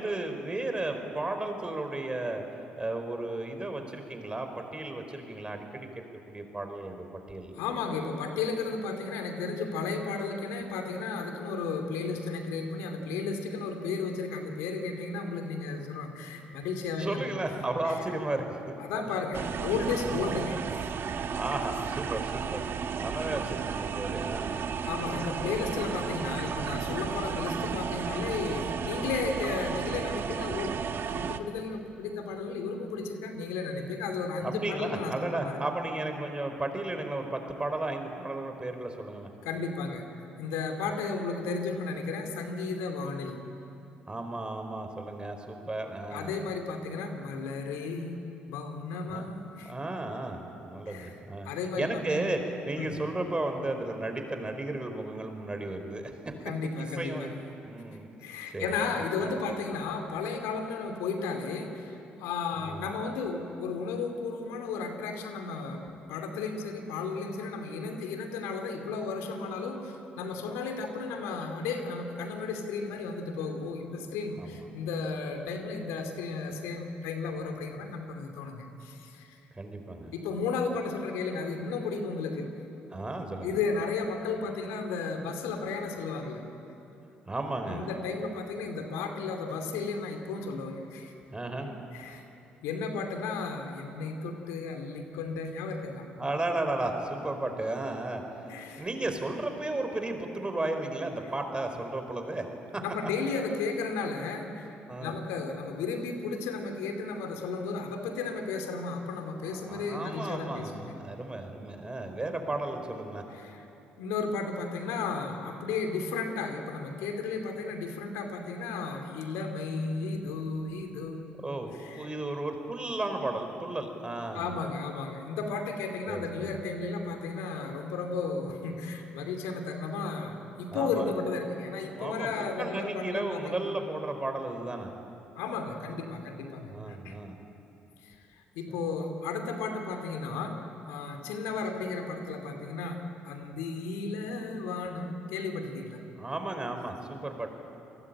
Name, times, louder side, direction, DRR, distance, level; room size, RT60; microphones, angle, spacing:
voice 1, 0.0-2.4 2.8-5.9 6.3-7.5 17.0-18.8 20.0-20.2 21.3-22.6 22.9-24.7 34.4-39.3 44.1-46.4 49.1-49.3 49.6-56.3 56.8-57.3 57.6-58.1 58.5-59.0 62.6-62.9 74.4-74.6 79.5-80.1 82.9-83.6 87.3-87.9 91.3-91.7 96.2-102.8 104.9-105.1 109.5-113.2 121.4-124.5 126.1-126.6 130.7-131.1 131.9-134.9 136.6-137.4 138.7-138.8 146.2-147.5, right 2 dB, 20° right, 5 dB, 4.6 m, -34 dB
voice 2, 7.5-17.3 17.8-18.0 18.8-20.9 23.2-23.4 24.8-30.8 31.0-35.6 39.4-40.1 40.4-43.4 46.1-49.7 50.9-51.1 51.4-52.3 52.8-52.9 56.4-57.4 58.2-65.8 66.1-79.4 80.1-82.5 83.4-86.4 87.7-91.1 91.6-92.2 92.6-96.0 98.5-98.9 102.8-104.7 105.0-110.9 113.3-113.6 114.0-121.3 121.7-122.1 124.3-133.6 135.4-137.2 138.0-138.2 138.5-140.6 140.9-146.0, left 4 dB, 75° left, 5 dB, 2.6 m, -34 dB
sound 1, 19.3-31.4, right 7 dB, 55° right, 1.3 m, -33 dB
28.0 x 19.5 x 8.9 m, 2.9 s
hypercardioid pair, 55°, 5 cm